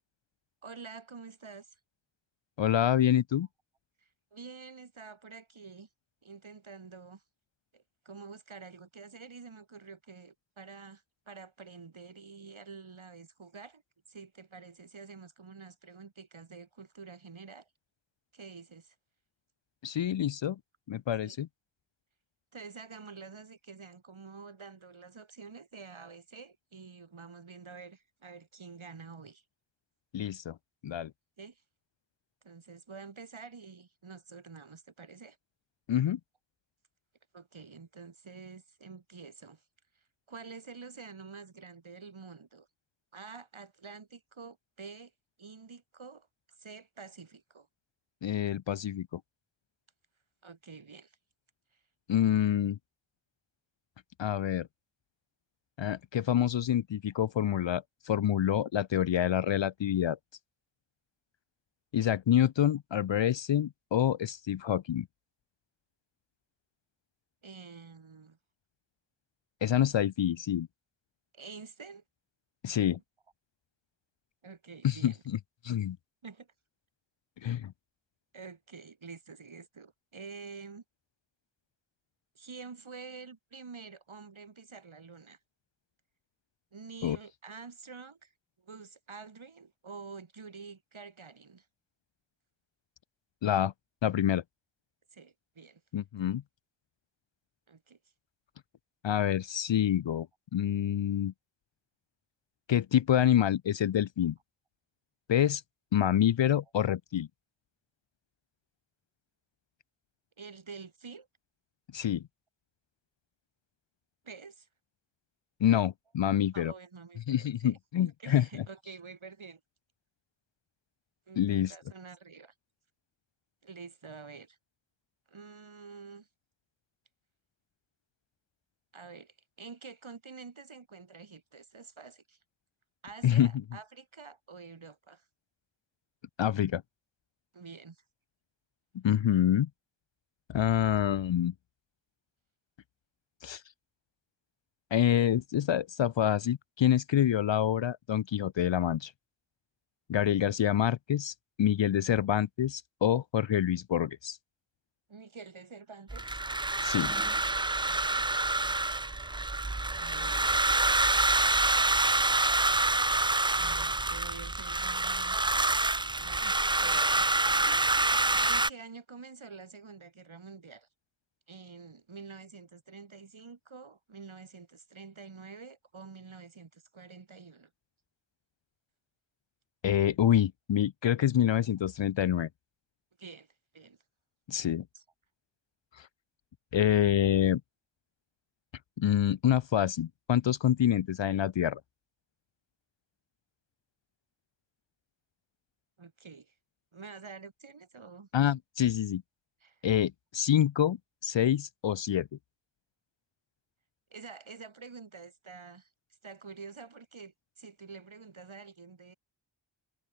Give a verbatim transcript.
Hola, ¿cómo estás? Hola, bien, ¿y tú? Bien, estaba por aquí intentando eh, como buscar algo que hacer y se me ocurrió que para, para aprender y a la vez jugar, si te parece, si hacemos como unas preguntitas de cultura general, ¿qué dices? Sí, listo, me Sí. parece. Entonces hagámoslas así que sean como dando las opciones de A, B, C y vamos viendo a ver, a ver quién gana hoy. Listo, dale. ¿Sí? Entonces voy a empezar y nos turnamos, ¿te parece? Ujú. Ok, entonces empiezo. ¿Cuál es el océano más grande del mundo? A, Atlántico, B, Índico, C, Pacífico. El Pacífico. Ok, bien. Mm, a ver, ah, ¿qué famoso científico formula- formuló la teoría de la relatividad? ¿Isaac Newton, Albert Einstein o Steve Hawking? Em, Esa no está difícil. Einstein. Sí. Ok, bien. Ok, listo, sigues tú. Em, ¿quién fue el primer hombre en pisar la luna? Uy, ¿Neil Armstrong, Buzz Aldrin o Yuri Gagarin? la, la primera. Sí, bien. Ujú. Ok. A ver, sigo. Mm, ¿qué tipo de animal es el delfín? ¿Pez, mamífero o reptil? ¿El delfín? Sí. ¿Pez? No, Ah, mamífero. o es mamífero, sí. Ok, ok, voy perdiendo. Dos Listo. una arriba. Listo, a ver. Mm, a ver, ¿en qué continente se encuentra Egipto? Esto es fácil. ¿Asia, África o Europa? África. Bien. Ujú. Am, eh, esta está fácil. ¿Quién escribió la obra Don Quijote de la Mancha? ¿Gabriel García Márquez, Miguel de Cervantes o Jorge Luis Borges? Miguel de Cervantes. Sí. A ver, eh, te voy a hacer una, una historia. ¿En qué año comenzó la Segunda Guerra Mundial? ¿En mil novecientos treinta y cinco, mil novecientos treinta y nueve o mil novecientos cuarenta y uno? Eh, uy, mi- creo que es mil novecientos treinta y nueve. Bien, bien. Sí. Eh, mm, una fácil. ¿Cuántos continentes hay en la Tierra? Ok. ¿Me vas a dar opciones o Ah, sí, sí, sí. Eh, ¿cinco, seis o siete? esa, esa pregunta está, está curiosa porque si tú le preguntas a alguien de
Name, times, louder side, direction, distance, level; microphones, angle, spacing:
voice 1, 0.6-1.7 4.0-5.9 6.2-7.2 7.7-13.8 14.1-17.7 18.3-18.9 21.2-21.4 22.5-29.4 31.4-31.6 32.4-35.4 37.3-39.6 40.3-42.7 43.1-45.1 45.4-46.3 46.6-47.7 50.4-51.2 67.4-68.4 71.3-72.0 74.4-75.2 76.2-76.5 78.3-80.8 82.3-85.4 86.7-88.3 88.6-91.7 95.1-95.8 97.7-98.0 110.4-111.3 114.2-114.7 116.5-119.6 121.3-122.5 123.6-124.6 125.3-126.3 128.9-132.4 133.0-135.2 137.5-138.0 140.7-140.9 155.1-156.4 157.9-158.4 159.9-160.7 163.6-165.4 166.2-167.3 168.4-170.9 171.5-177.7 183.2-183.5 183.7-184.0 184.9-185.0 196.0-196.5 196.9-198.3 199.6-199.8 204.1-205.9 206.2-209.1, right 5 dB, 70° right, 3.1 m, -48 dB
voice 2, 2.6-3.5 19.8-20.6 20.9-21.5 30.1-30.6 30.8-31.1 35.9-36.2 48.2-49.2 52.1-52.8 54.2-54.7 55.8-60.2 61.9-65.1 69.6-70.7 72.6-73.0 74.8-75.1 75.6-76.0 77.4-77.7 87.0-87.2 93.4-93.7 94.0-94.4 95.9-96.4 99.0-100.3 100.5-101.3 102.7-104.3 105.3-105.6 105.9-107.3 111.9-112.2 115.6-116.7 117.3-118.6 121.4-121.7 133.2-133.5 136.4-136.8 138.9-139.7 140.5-141.5 143.4-143.6 144.9-149.1 150.1-154.4 156.8-157.1 179.8-182.5 184.5-184.8 186.0-186.1 186.7-187.6 189.0-191.8 198.3-199.2 199.8-201.0 201.2-202.3, left 10 dB, 65° left, 0.6 m, -27 dB
sound 1, 156.1-168.7, right 2 dB, 10° right, 0.4 m, -27 dB
wide cardioid pair, 50°, 50 cm